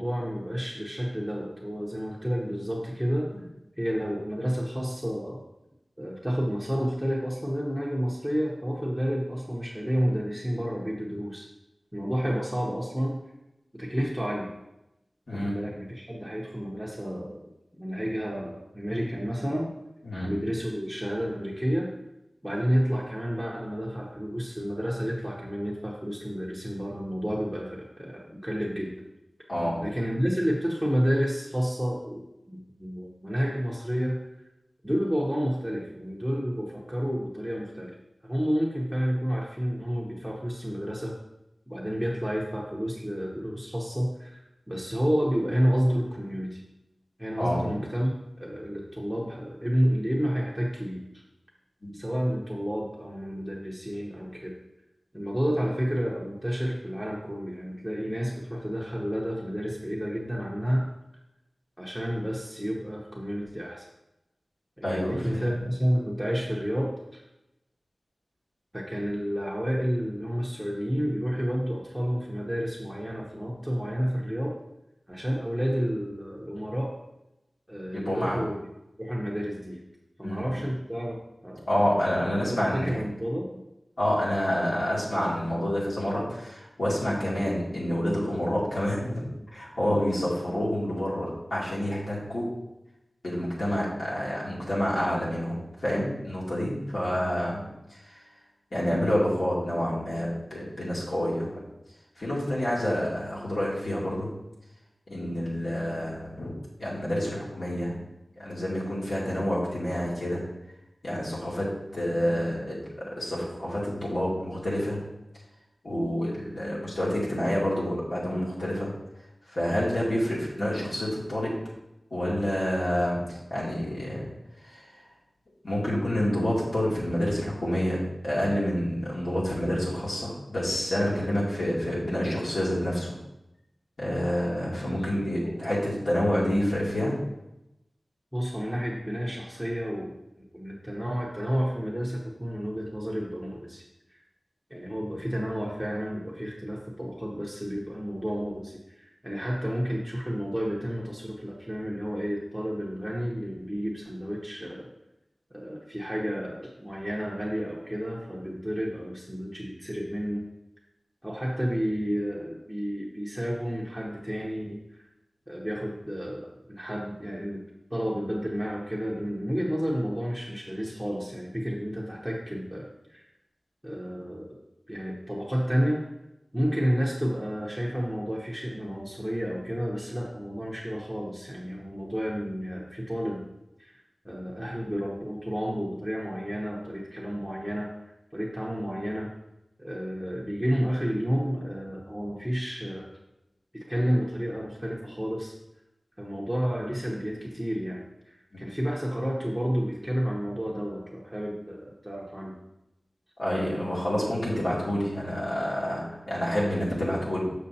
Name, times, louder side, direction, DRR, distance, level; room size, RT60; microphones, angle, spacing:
voice 1, 0.0-3.3 3.8-5.4 6.0-11.5 11.9-13.2 13.7-14.5 15.3-19.7 20.2-21.9 22.4-28.9 29.8-34.2 34.8-38.0 38.2-41.1 41.7-44.4 44.7-46.6 47.2-51.0 51.9-54.6 55.1-60.8 61.8-63.9 64.8-67.2 68.7-74.5 75.1-76.9 77.7-78.6 79.0-79.8 80.2-81.2 81.4-81.7 82.5-83.6 134.8-135.0 135.4-135.6 138.3-140.1 140.5-144.2 144.7-154.9 155.5-160.4 161.2-165.0 165.5-167.6 167.9-173.2 173.8-174.6 174.9-176.0 176.5-183.5 183.8-184.0 184.2-187.9 188.3-189.3 189.8-193.1 193.7-195.5 196.2-202.6, equal, 5° right, -4 dB, 0.9 m, -30 dB
voice 2, 15.3-15.6 20.1-20.3 29.5-29.8 47.4-47.8 51.8-51.9 64.8-65.4 77.9-78.4 80.2-80.6 81.7-83.0 84.0-92.5 93.2-97.7 98.1-98.2 98.7-101.6 102.2-104.3 105.1-106.5 106.8-108.0 108.4-110.4 111.0-112.8 113.2-115.0 115.8-118.9 119.5-121.5 122.1-124.3 124.7-124.8 125.6-133.1 134.0-137.1 203.4-207.4, equal, 80° left, -7 dB, 2.3 m, -28 dB
6.5 x 6.2 x 2.8 m, 0.90 s
wide cardioid pair, 60°, 0 cm